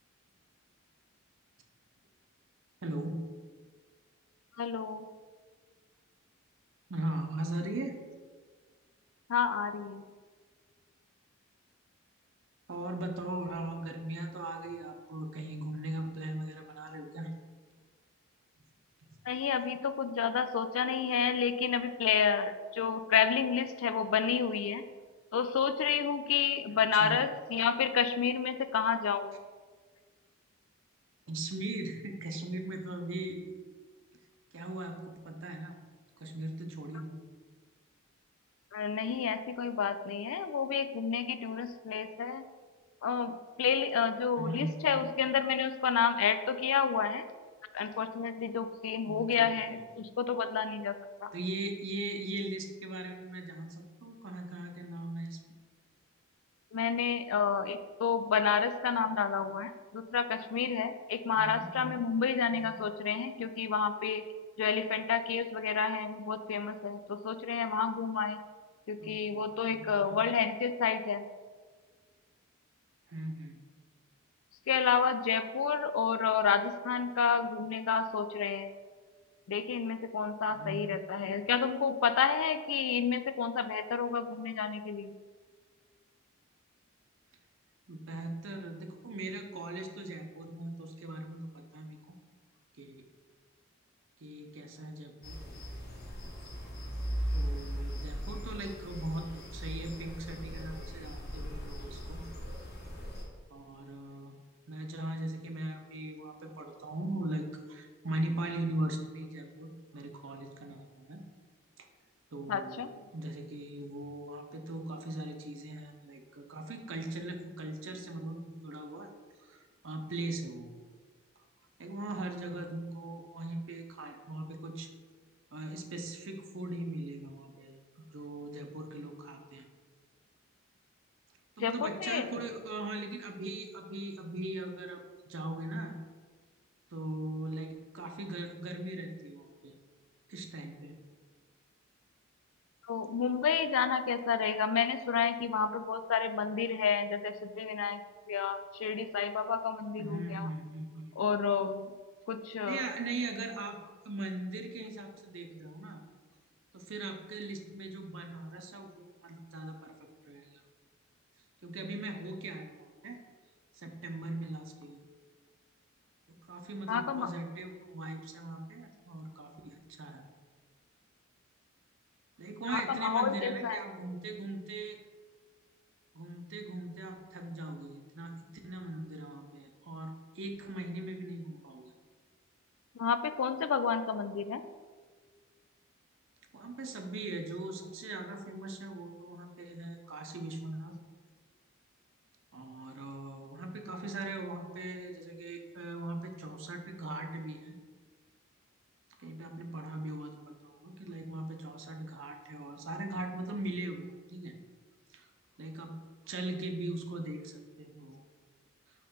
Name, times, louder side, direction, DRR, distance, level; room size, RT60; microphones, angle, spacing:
voice 1, 2.8-3.2 6.9-7.9 12.7-17.3 26.7-27.2 31.3-33.5 34.5-35.8 36.2-37.2 44.4-45.0 49.0-49.5 51.3-55.4 61.4-62.0 62.5-62.8 69.0-70.2 73.1-73.6 80.5-80.9 87.9-92.0 92.8-93.0 94.2-95.4 97.3-102.3 103.5-104.3 104.7-111.2 111.8-111.9 112.3-112.8 113.1-119.1 119.4-119.6 119.8-120.7 121.8-124.9 125.5-129.6 131.6-136.0 136.9-139.7 140.3-141.0 150.0-151.3 152.7-153.8 154.0-156.0 156.7-159.9 160.3-160.6 161.6-163.2 163.8-165.0 166.3-170.2 172.4-175.0 176.1-178.4 178.6-181.9 186.5-190.9 192.5-197.7 199.2-200.3 200.6-204.5 205.1-205.3 205.6-205.9 206.3-208.2, right 2 dB, 65° right, 5 dB, 0.7 m, -40 dB
voice 2, 4.6-5.1 9.3-10.0 19.3-24.8 25.3-29.3 38.7-42.4 43.0-47.2 47.7-51.3 56.7-64.2 64.6-68.4 68.9-71.2 74.7-78.7 79.5-85.1 112.5-112.9 131.6-132.3 142.9-148.0 148.3-150.5 151.2-151.9 152.3-152.9 166.9-167.3 172.7-173.8 183.0-184.6, left 7 dB, 75° left, 11 dB, 0.4 m, -30 dB
sound 1, 95.2-103.2, equal, 50° left, 1.5 m, -38 dB
5.7 x 3.2 x 5.3 m, 1.5 s
head